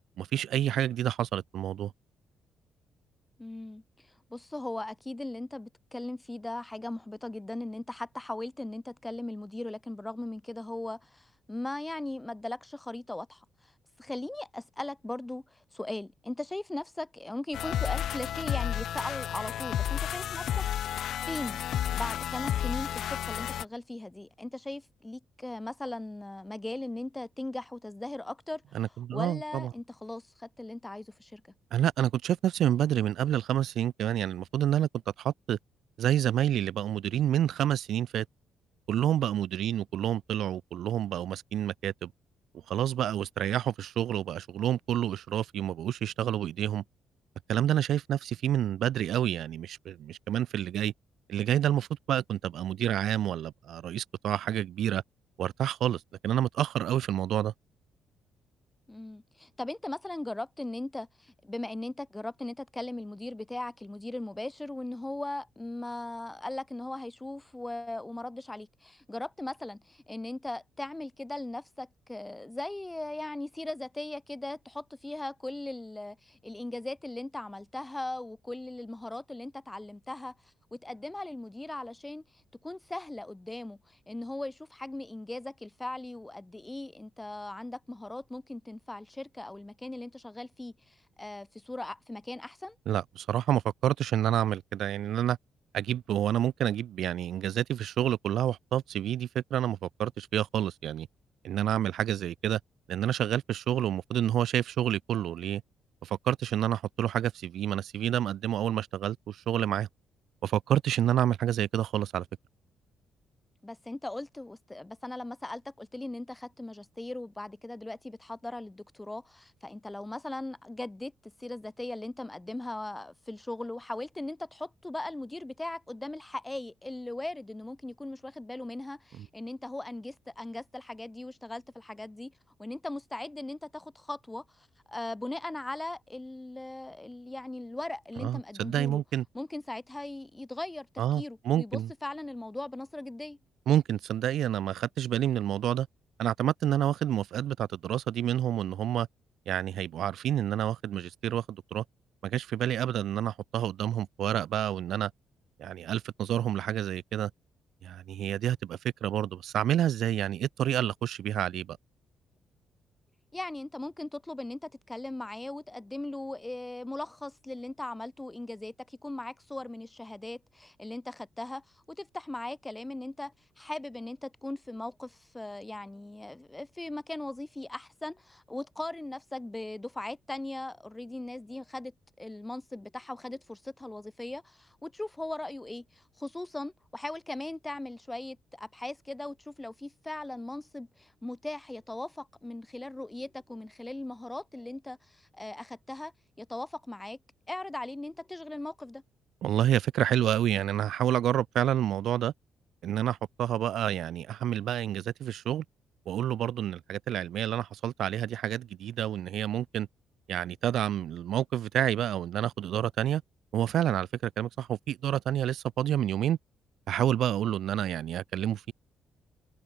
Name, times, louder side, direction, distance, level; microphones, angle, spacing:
voice 1, 0.2-1.9 28.7-29.7 31.7-34.9 35.2-35.6 36.0-38.2 38.9-42.1 42.7-46.8 47.5-50.9 51.3-55.0 55.4-57.5 92.9-95.4 95.7-101.1 101.4-102.6 102.9-105.6 106.0-109.9 110.4-112.3 129.2-129.3 138.2-139.2 141.0-141.9 143.7-145.9 146.2-149.1 149.5-151.8 152.2-155.1 155.6-157.3 157.8-161.8 199.4-202.3 202.8-205.6 206.1-209.9 210.3-213.2 213.5-216.4 216.9-218.7, right 11 dB, 70° right, 2.9 m, -29 dB
voice 2, 3.4-13.4 14.0-21.0 21.2-21.6 21.9-28.8 29.1-31.4 58.9-80.3 80.7-82.2 82.6-83.8 84.1-92.8 113.6-121.1 121.4-132.3 132.6-139.0 139.3-140.9 141.2-143.4 163.3-181.9 182.2-196.1 196.4-197.2 197.5-199.0, left 2 dB, 15° left, 3.4 m, -39 dB
sound 1, 17.5-23.6, left 10 dB, 70° left, 1.8 m, -32 dB
cardioid pair, 90°, 0 cm